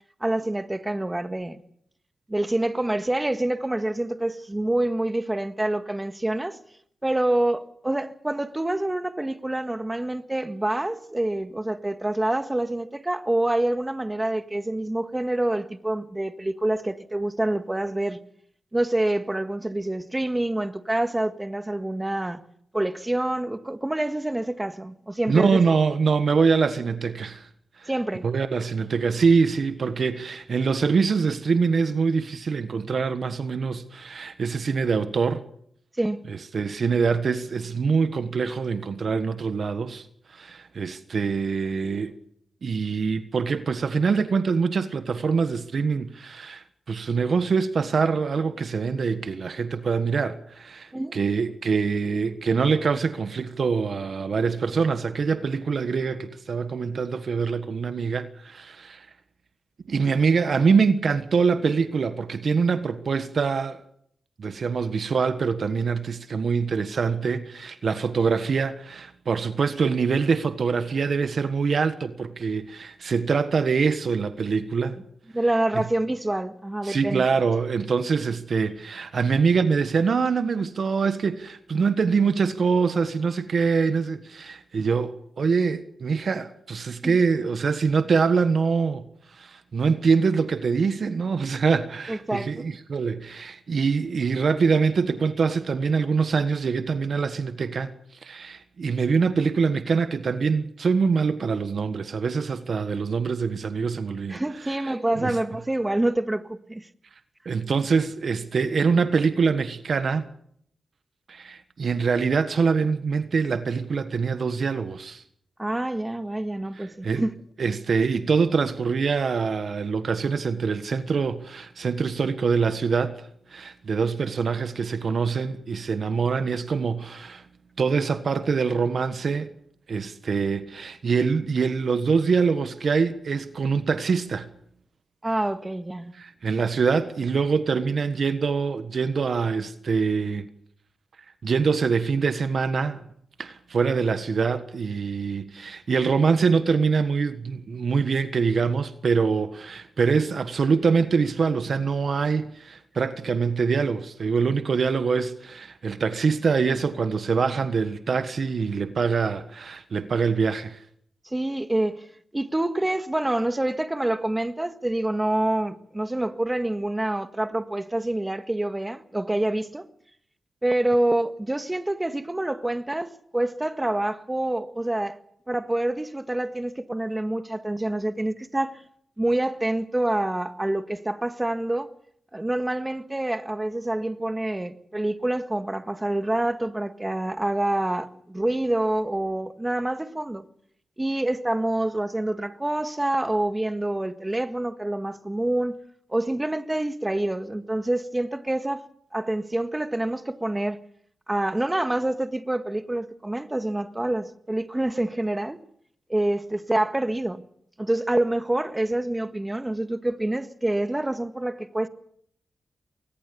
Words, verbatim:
a la cineteca en lugar de, del cine comercial. Y el cine comercial siento que es muy, muy diferente a lo que mencionas, pero, o sea, cuando tú vas a ver una película, ¿normalmente vas, eh, o sea, te trasladas a la cineteca o hay alguna manera de que ese mismo género o el tipo de películas que a ti te gustan lo puedas ver, no sé, por algún servicio de streaming o en tu casa o tengas alguna colección? C- ¿Cómo le haces en ese caso? ¿O siempre es No, de cine? no, no, me voy a la cineteca. Siempre. Voy a la cineteca, sí, sí, porque en los servicios de streaming es muy difícil encontrar más o menos ese cine de autor. Sí. Este cine de arte es, es muy complejo de encontrar en otros lados. Este, y porque pues a final de cuentas muchas plataformas de streaming, pues su negocio es pasar algo que se venda y que la gente pueda mirar, Ujú. que, que, que no le cause conflicto a varias personas. Aquella película griega que te estaba comentando, fui a verla con una amiga. Y mi amiga, a mí me encantó la película porque tiene una propuesta, decíamos, visual, pero también artística muy interesante. La fotografía, por supuesto, el nivel de fotografía debe ser muy alto porque se trata de eso en la película. De la narración visual, ajá, Sí, depende. claro. Entonces, este, a mi amiga me decía, no, no me gustó, es que pues no entendí muchas cosas y no sé qué, y no sé. Y yo, oye, mija, pues es que, o sea, si no te hablan, no, no entiendes lo que te dicen, ¿no? O sea, dije, Exacto. híjole. Y, y rápidamente te cuento, hace también algunos años llegué también a la Cineteca y me vi una película mexicana que también soy muy malo para los nombres, a veces hasta de los nombres de mis amigos se me olvidan. Sí, me pasa, me pasa igual, no te preocupes. Entonces, este, era una película mexicana y en realidad solamente la película tenía dos diálogos. Ah, ya, vaya, no, pues sí. Eh, este, y todo transcurría en locaciones entre el centro, centro histórico de la ciudad, de dos personajes que se conocen y se enamoran, y es como toda esa parte del romance, este, y, el, y el- los dos diálogos que hay es con un taxista Ah, ok, ya. en la ciudad, y luego terminan yendo, yendo a este yéndose de fin de semana fuera de la ciudad y, y el romance no termina muy, muy bien, que digamos, pero, pero es absolutamente visual, o sea, no hay prácticamente diálogos. Te digo, el único diálogo es el taxista y eso cuando se bajan del taxi y le paga, le paga el viaje. Sí, eh, ¿y tú crees, bueno, no sé, ahorita que me lo comentas, te digo, no, no se me ocurre ninguna otra propuesta similar que yo vea o que haya visto, pero yo siento que así como lo cuentas, cuesta trabajo, o sea, para poder disfrutarla tienes que ponerle mucha atención, o sea, tienes que estar muy atento a, a lo que está pasando. Normalmente a veces alguien pone películas como para pasar el rato, para que ha- haga ruido o nada más de fondo. Y estamos o haciendo otra cosa o viendo el teléfono, que es lo más común, o simplemente distraídos. Entonces siento que esa atención que le tenemos que poner a, no nada más a este tipo de películas que comentas, sino a todas las películas en general, este, se ha perdido. Entonces, a lo mejor, esa es mi opinión, no sé tú qué opinas, que es la razón por la que cuesta.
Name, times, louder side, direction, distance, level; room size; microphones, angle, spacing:
voice 1, 0.2-1.6 2.3-6.6 7.0-18.2 18.7-22.4 22.7-25.6 27.9-28.3 36.0-36.2 50.9-51.2 75.3-77.4 87.0-87.2 92.1-92.7 104.3-106.9 115.6-117.3 135.2-136.1 161.3-162.0 162.3-169.8 170.6-175.2 175.5-178.8 179.2-181.9 182.3-190.4 191.0-195.8 196.1-200.8 201.3-205.6 206.1-207.4 207.8-211.9, right 1 dB, 20° right, 1.7 m, -27 dB
voice 2, 25.3-27.5 27.8-27.9 28.2-35.4 36.3-42.1 42.6-59.1 59.9-63.8 64.4-75.0 75.8-75.9 76.8-89.1 89.3-97.9 98.2-104.4 104.7-105.3 107.4-110.3 111.3-115.2 116.8-117.2 117.6-123.2 123.5-127.4 127.8-129.5 129.9-134.5 136.2-140.5 141.4-143.0 143.4-160.8, right 5 dB, 65° right, 1.4 m, -24 dB
22.5 x 19.5 x 7.0 m
supercardioid pair, 45°, 0 cm